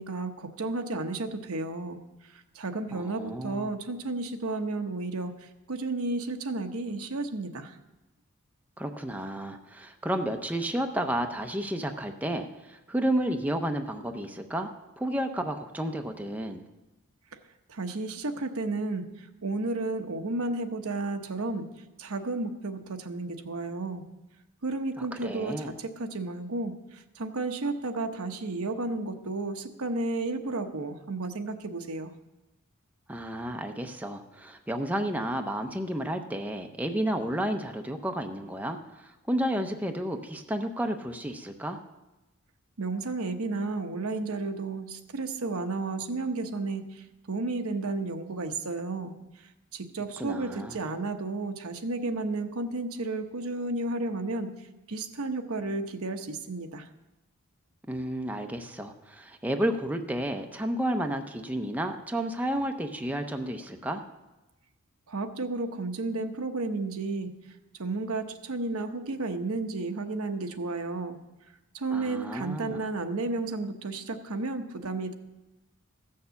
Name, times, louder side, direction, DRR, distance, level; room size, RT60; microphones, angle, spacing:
voice 1, 0.0-2.0 2.2-7.8 17.7-24.0 24.6-32.1 42.8-49.1 49.7-54.5 54.9-56.9 65.1-67.5 67.8-71.2 71.7-75.1, right 3 dB, 80° right, 6 dB, 1.0 m, -32 dB
voice 2, 2.9-3.7 8.8-14.7 15.0-16.6 25.0-25.7 33.1-41.8 50.2-50.8 57.9-64.0 71.9-72.9, right 1 dB, 5° right, 5 dB, 0.6 m, -31 dB
15.5 x 6.6 x 7.0 m, 1.0 s
head